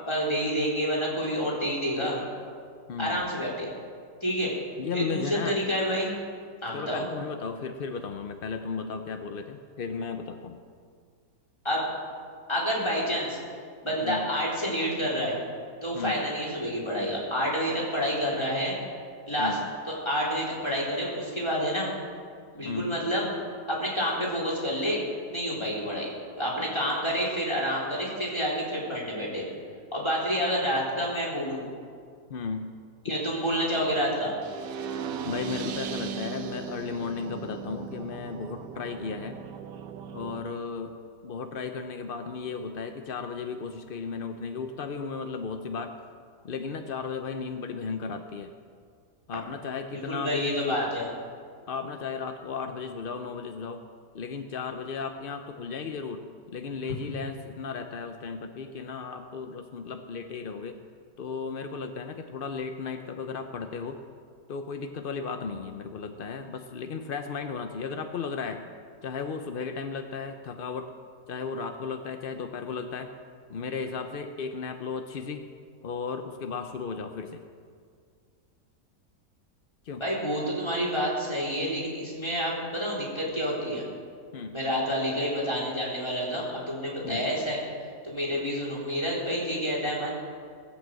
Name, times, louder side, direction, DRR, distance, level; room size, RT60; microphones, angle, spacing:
voice 1, 0.1-2.2 3.0-3.7 4.2-4.5 4.9-6.1 6.6-7.0 11.6-11.9 12.5-13.4 13.8-15.4 15.8-18.8 19.3-19.6 19.9-21.9 22.5-23.2 23.7-25.0 25.3-26.1 26.4-29.4 29.9-31.6 33.0-34.3 49.9-51.1 80.0-83.8 84.5-87.6 88.0-90.1, equal, 15° left, -5 dB, 3.8 m, -28 dB
voice 2, 2.9-3.3 4.8-5.6 6.7-10.6 14.0-14.2 15.9-16.2 19.4-19.7 22.6-22.9 32.3-32.7 35.2-39.4 40.1-40.9 41.2-46.0 46.4-48.5 49.3-50.8 51.7-53.8 54.1-56.2 56.5-60.8 61.2-64.0 64.5-68.6 69.0-70.9 71.3-73.1 73.5-75.5 75.8-77.4 79.8-80.0 84.3-84.6 87.0-87.3, left 5 dB, 60° left, 7 dB, 0.5 m, -35 dB
sound 1, 34.4-40.4, right 7 dB, 90° right, 1.5 m, -37 dB
18.5 x 8.5 x 7.6 m, 2.1 s
omnidirectional pair, 1.8 m